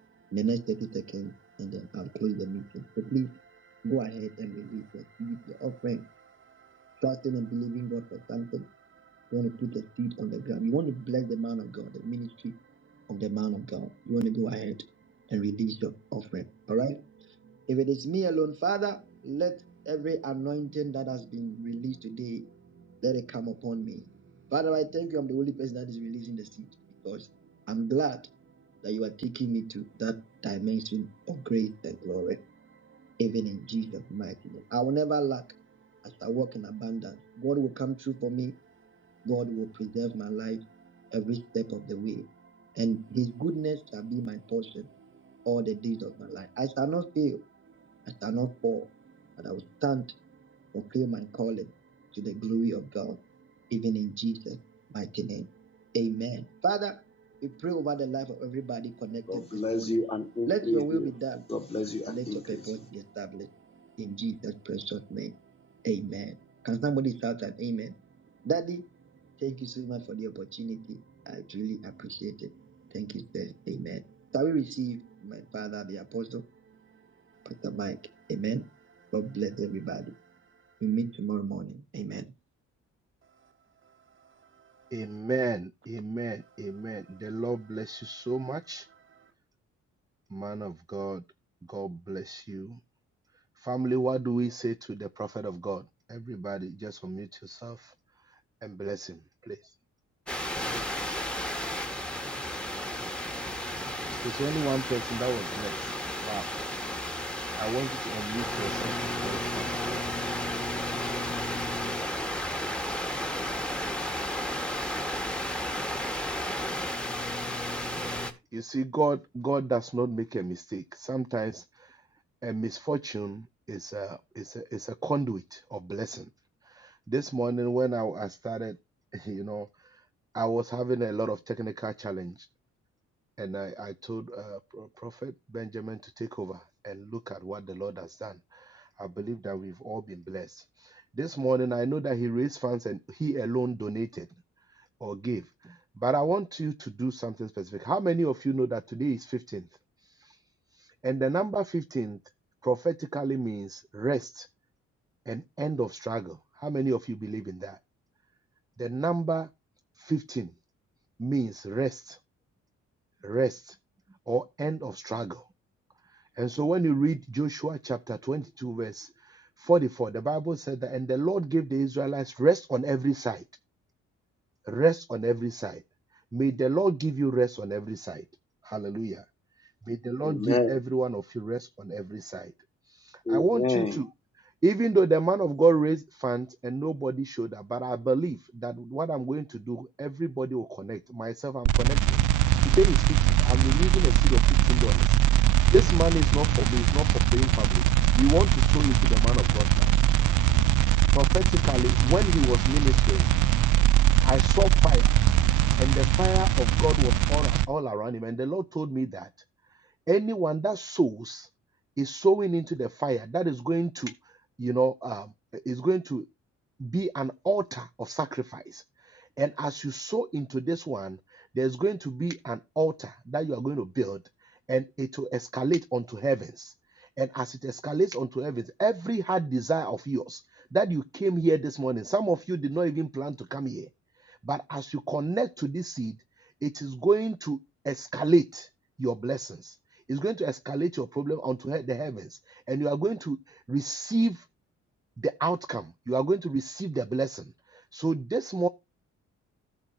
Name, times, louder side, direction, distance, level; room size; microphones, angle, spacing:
voice 1, 0.3-12.6 13.1-14.9 15.3-26.7 26.9-35.6 36.0-38.9 39.2-51.7 52.1-53.2 53.7-54.6 54.9-55.5 55.9-57.0 57.3-60.0 60.5-61.4 62.0-65.4 65.7-68.0 68.4-68.9 69.4-74.0 74.3-76.5 77.4-80.2 80.8-82.3 84.6-85.1 87.0-87.4, right 6 dB, 40° right, 1.2 m, -32 dB
voice 2, 59.3-61.1 61.5-62.6 180.2-180.7 183.3-184.0, left 2 dB, 20° left, 2.4 m, -29 dB
voice 3, 84.9-88.9 90.3-91.2 91.7-92.8 93.6-97.9 98.6-99.7 103.0-103.3 104.2-105.9 106.2-106.5 107.6-110.1 116.1-116.3 117.7-118.2 118.5-122.0 122.4-126.3 126.7-128.8 129.1-130.0 130.3-132.5 133.4-144.3 144.7-149.7 150.0-150.4 150.7-152.2 152.6-154.5 155.3-157.8 158.8-159.5 160.0-160.5 161.2-162.2 163.2-163.8 164.3-165.4 166.1-173.4 174.6-175.8 176.3-178.2 178.6-179.2 179.6-182.5 182.9-184.1 184.6-199.9 201.1-203.3 204.0-205.1 205.8-209.3 209.8-211.5 212.0-214.3 214.6-216.3 216.8-233.9 234.2-237.6 237.8-238.7 239.0-244.5 245.2-248.7, right 3 dB, 15° right, 0.6 m, -30 dB
sound 1, 100.3-118.3, left 1 dB, 5° left, 1.9 m, -33 dB
sound 2, 191.7-207.7, right 13 dB, 80° right, 0.6 m, -21 dB
14.5 x 6.4 x 2.8 m
cardioid pair, 90°, 30 cm